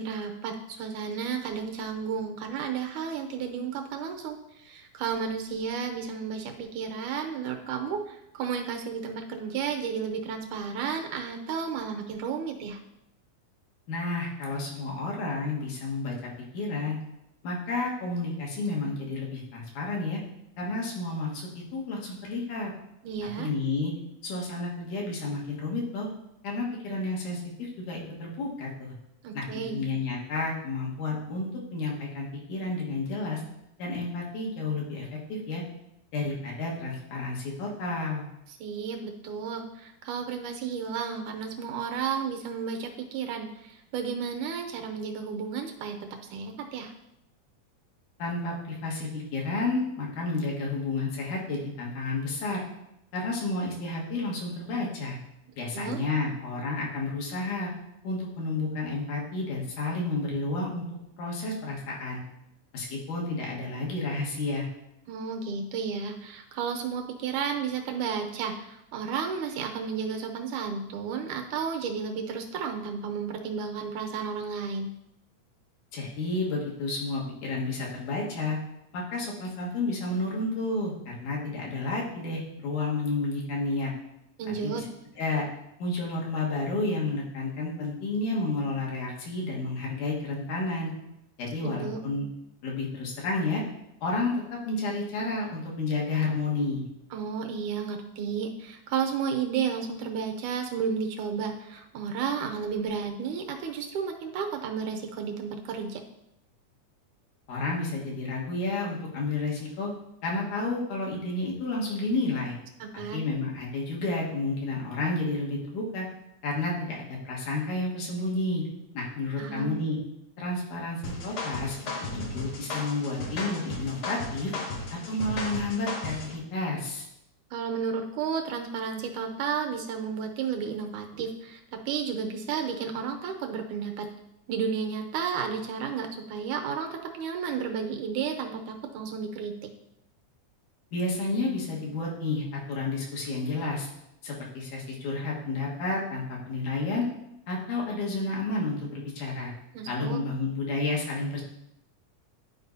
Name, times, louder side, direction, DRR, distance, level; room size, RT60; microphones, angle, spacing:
voice 1, 0.0-12.8 23.0-23.5 29.2-29.8 38.6-46.0 46.3-46.9 55.7-56.0 65.1-74.9 84.4-84.8 91.6-92.0 97.1-106.0 112.8-113.2 119.4-119.8 127.5-131.6 131.9-134.1 134.5-139.5 149.7-150.2, right 6 dB, 80° right, 3 dB, 2.2 m, -32 dB
voice 2, 13.9-16.1 16.5-17.0 17.4-20.2 20.6-22.7 23.4-23.9 24.2-26.1 26.4-28.9 29.3-33.4 33.8-35.6 36.1-38.2 48.2-52.6 53.1-55.2 55.6-57.7 58.0-60.8 61.2-62.2 62.7-64.7 75.9-78.6 78.9-83.9 84.6-84.8 85.2-85.4 85.8-90.9 91.4-92.3 92.6-93.6 94.0-96.8 107.5-109.9 110.2-112.5 112.9-116.1 116.4-118.6 118.9-120.0 120.4-124.5 124.9-127.0 140.9-143.9 144.2-147.0 147.5-149.5 149.9-151.4, left 2 dB, 85° left, -3 dB, 2.9 m, -31 dB
sound 1, 121.0-126.4, left 3 dB, 55° left, 1.5 m, -35 dB
11.0 x 4.8 x 2.7 m, 0.83 s
omnidirectional pair, 3.5 m